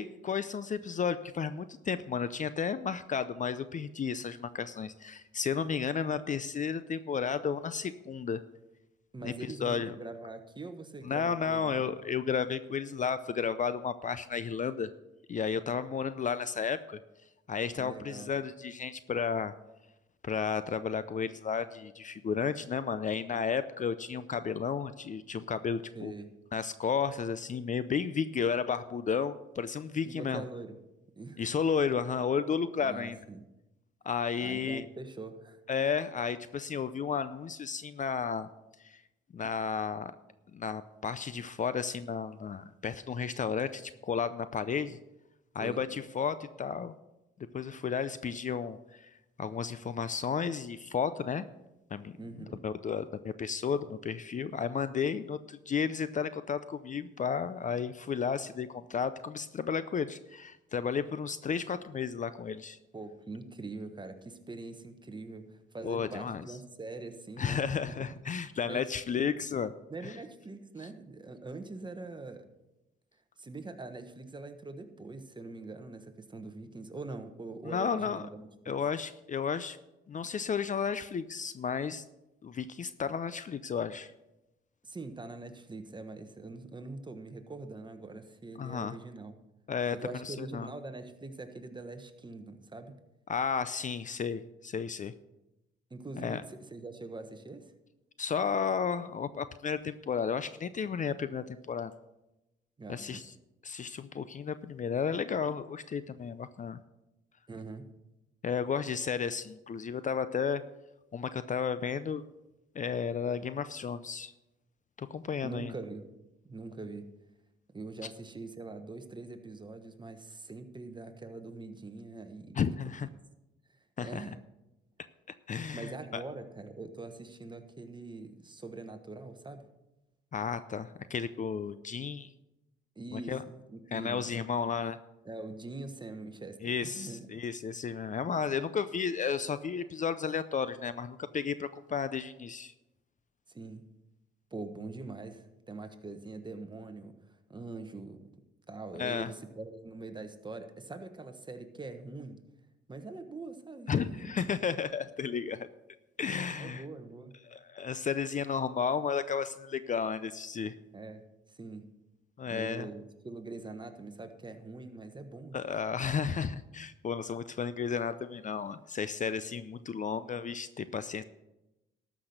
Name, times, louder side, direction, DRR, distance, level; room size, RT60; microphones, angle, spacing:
voice 1, 0.0-8.4 9.2-9.3 9.6-9.9 11.0-14.9 15.3-17.0 17.5-19.5 20.2-26.1 26.5-30.4 31.4-33.2 34.0-34.9 35.7-38.5 38.8-39.0 39.3-40.1 40.5-45.0 45.5-46.9 47.5-49.1 49.4-51.4 51.9-52.2 52.6-62.8 65.8-66.4 67.4-69.7 70.0-70.1 77.7-78.2 78.7-79.8 80.1-82.0 82.4-84.1 88.6-89.0 89.7-90.0 90.2-90.7 93.3-95.1 96.2-96.4 98.2-101.9 102.9-103.3 103.6-106.8 108.4-110.6 111.1-112.2 112.7-114.3 115.0-115.7 122.6-123.1 124.0-124.3 125.5-125.9 130.3-132.3 133.1-133.4 133.9-135.0 136.6-142.7 149.0-149.3 153.9-155.7 156.2-156.8 157.5-160.8 162.4-162.9 165.5-171.2, left 6 dB, 40° left, 14 dB, 0.5 m, -33 dB
voice 2, 9.1-11.9 17.8-18.3 25.9-26.3 30.0-30.8 31.2-31.4 32.8-33.4 34.4-35.6 45.6-45.8 52.2-52.6 62.9-68.1 68.3-68.8 69.9-72.5 73.4-78.7 84.8-89.3 89.9-93.0 95.9-97.7 102.8-103.2 107.5-107.9 115.4-116.1 116.4-117.1 117.7-122.6 124.0-124.3 125.7-129.7 133.0-134.2 135.2-137.2 143.5-143.8 144.5-148.2 148.7-152.4 152.9-154.4 156.5-157.3 160.9-161.2 161.5-161.9 162.5-165.6, right 3 dB, 20° right, 8 dB, 1.3 m, -43 dB
13.0 x 6.1 x 6.5 m, 0.96 s
cardioid pair, 80°, 21 cm